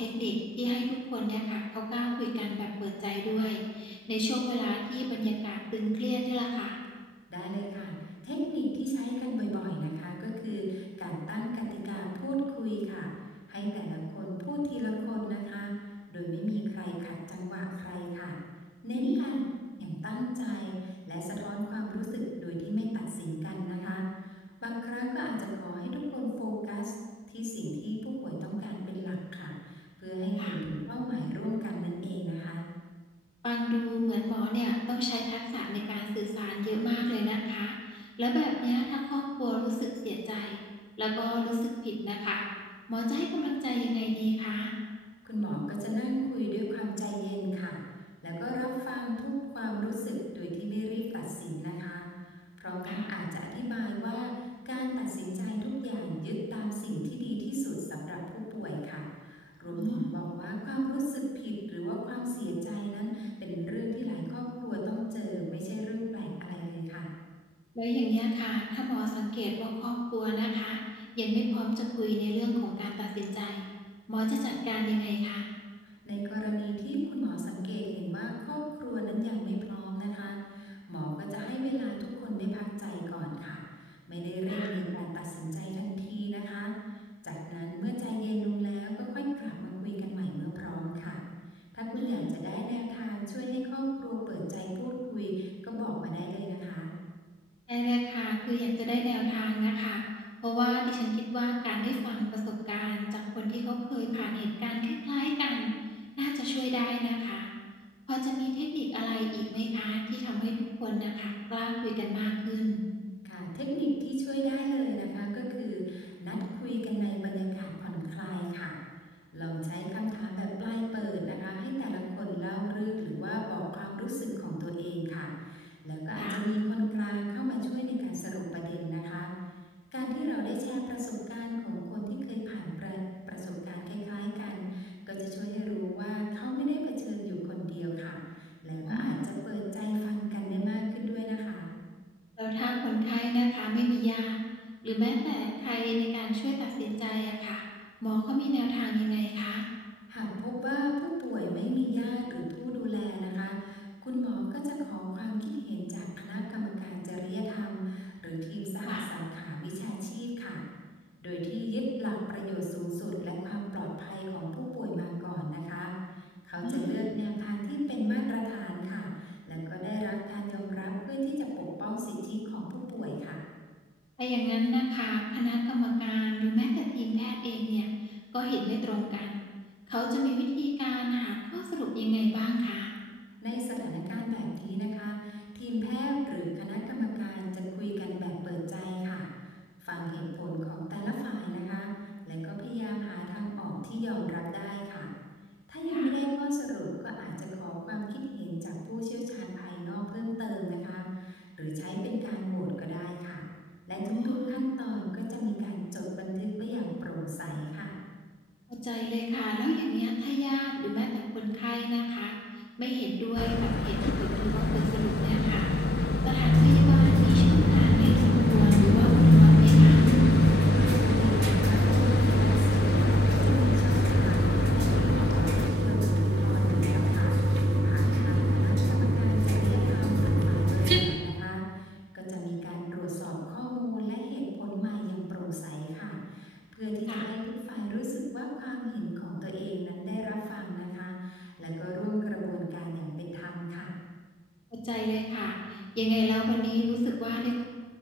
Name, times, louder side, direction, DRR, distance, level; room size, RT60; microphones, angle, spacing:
voice 1, 0.0-6.8 19.0-19.5 30.4-30.6 33.4-40.6 41.0-42.5 42.9-44.7 52.9-53.1 59.7-60.3 67.7-73.7 74.1-75.5 84.5-84.7 91.9-92.3 97.7-100.0 100.4-105.7 106.2-107.5 108.1-112.8 126.2-126.4 138.8-139.3 142.4-144.4 144.8-147.6 148.0-149.7 158.8-159.1 166.6-167.1 174.2-179.4 179.9-182.9 195.9-196.1 204.0-204.6 208.7-220.1 228.0-228.5 237.1-237.3 244.7-247.6, left 1 dB, 30° left, 0 dB, 4.1 m, -31 dB
voice 2, 7.3-13.1 13.5-15.7 16.1-18.4 18.8-19.4 19.7-24.1 24.6-26.9 27.3-32.7 45.2-47.8 48.2-52.1 52.3-67.1 76.0-86.7 87.2-91.2 91.7-96.9 113.2-118.8 119.3-129.3 129.9-133.0 133.3-141.7 150.1-160.6 161.2-173.5 183.4-189.5 189.8-191.9 192.2-195.1 195.7-203.5 203.9-208.0 220.7-244.0, equal, 90° left, 1 dB, 7.3 m, -35 dB
sound 1, 213.4-225.7, left 1 dB, 60° left, 0.8 m, -23 dB
sound 2, 216.5-231.0, right 1 dB, 65° right, 3.2 m, -25 dB
22.5 x 18.5 x 8.7 m, 1.4 s
head